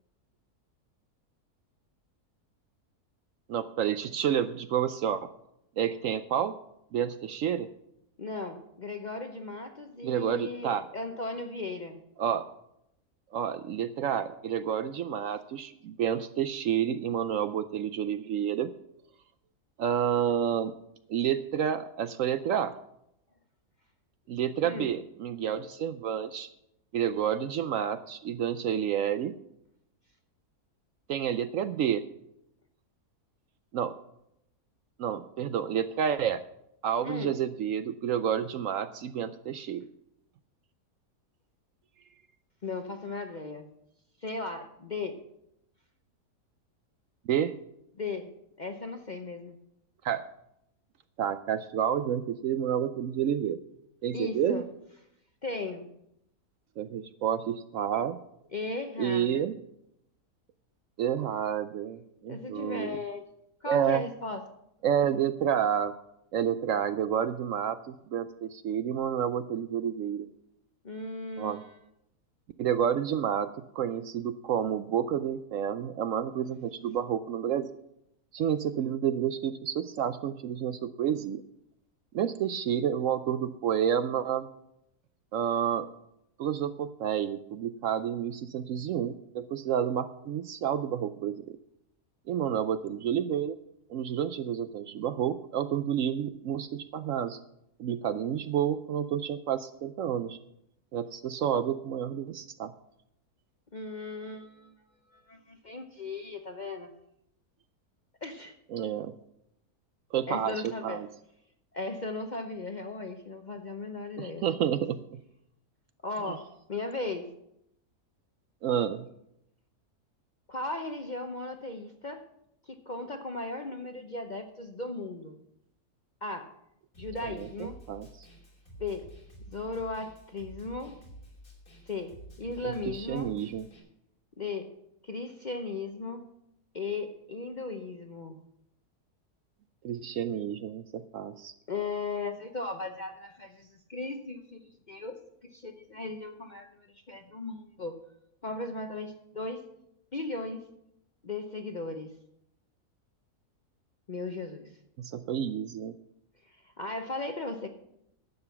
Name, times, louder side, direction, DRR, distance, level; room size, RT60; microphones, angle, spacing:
voice 1, 3.5-5.3 5.8-6.5 6.9-7.7 10.0-10.8 12.2-12.4 13.3-18.7 19.8-20.7 21.1-22.7 24.3-26.5 26.9-29.3 31.1-32.0 33.7-33.9 35.0-36.4 36.8-39.9 47.3-47.6 50.0-50.2 51.2-53.6 54.0-54.6 56.8-58.2 59.0-59.5 61.0-63.0 63.7-64.0 64.8-65.9 66.3-70.3 71.4-71.6 72.6-77.7 78.3-81.4 82.1-84.5 85.3-85.9 86.4-91.4 92.3-93.5 93.9-97.4 97.8-100.4 100.9-102.7 108.7-109.1 110.1-111.1 114.2-115.0 116.3-116.4 118.6-119.1 127.2-128.3 132.6-133.6 139.8-141.5 155.0-156.0, right 9 dB, 70° right, 12 dB, 0.8 m, -30 dB
voice 2, 8.2-12.0 24.6-24.9 37.0-37.3 42.6-43.7 44.2-45.2 48.0-48.3 48.6-49.6 54.1-54.6 55.4-55.9 58.5-59.5 62.3-63.2 63.6-64.4 70.8-71.7 103.7-104.7 105.1-106.9 108.2-108.5 110.3-111.0 111.7-114.4 116.0-117.3 120.5-122.2 122.7-125.4 126.2-126.5 127.0-127.8 128.8-129.1 129.5-130.9 131.9-132.1 132.4-133.3 134.4-134.7 135.0-136.3 136.7-138.4 141.7-145.2 145.5-148.0 148.4-149.6 150.1-150.6 151.2-152.1 154.1-154.7 156.5-157.7, left 3 dB, 45° left, 5 dB, 0.6 m, -37 dB
Snare drum, 126.9-133.8, right 1 dB, 60° left, 3.3 m, -50 dB
11.5 x 7.9 x 5.7 m, 0.78 s
omnidirectional pair, 1.7 m